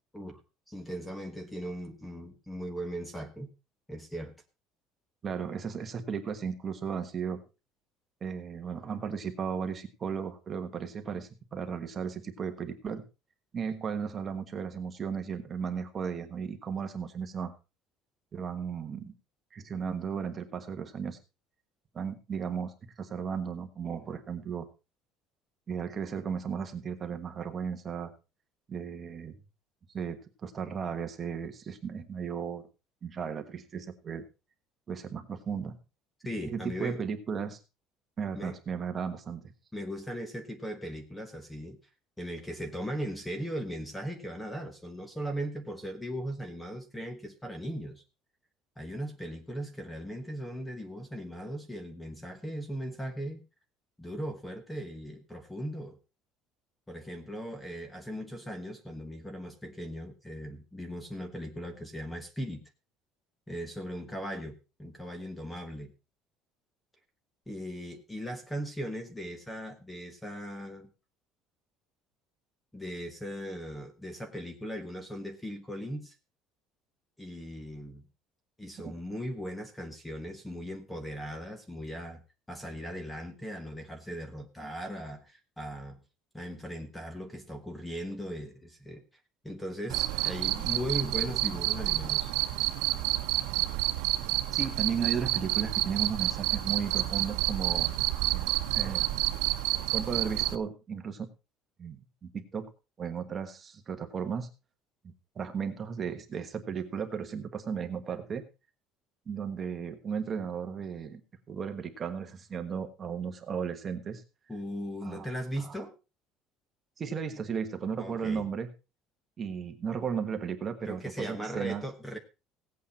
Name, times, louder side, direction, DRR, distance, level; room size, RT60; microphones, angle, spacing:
voice 1, 0.7-3.5 3.9-4.3 36.2-37.0 38.3-38.6 39.7-41.8 42.2-48.0 48.8-53.4 54.0-56.0 56.9-62.6 63.5-65.9 67.5-70.9 72.7-76.1 77.2-78.1 78.6-82.2 82.5-86.0 86.3-89.0 89.4-92.3 114.5-116.0 118.0-118.5 120.8-122.2, equal, 5° left, 8 dB, 1.3 m, -38 dB
voice 2, 5.2-7.4 8.2-13.0 13.5-17.5 18.3-19.1 19.5-21.2 21.9-24.7 25.7-28.1 28.7-29.4 29.9-32.6 33.0-34.2 34.9-35.8 36.5-37.6 38.2-39.5 78.8-78.9 94.5-97.9 98.3-98.4 98.7-99.2 99.9-101.3 101.8-102.7 103.0-104.5 105.0-108.4 109.3-111.2 111.5-114.2 115.0-115.3 117.0-118.7 119.4-121.8, right 6 dB, 25° right, 6 dB, 1.4 m, -35 dB
Cricket, 89.9-100.6, right 16 dB, 85° right, 0.8 m, -29 dB
17.0 x 8.5 x 4.2 m, 0.29 s
cardioid pair, 175°, 0 cm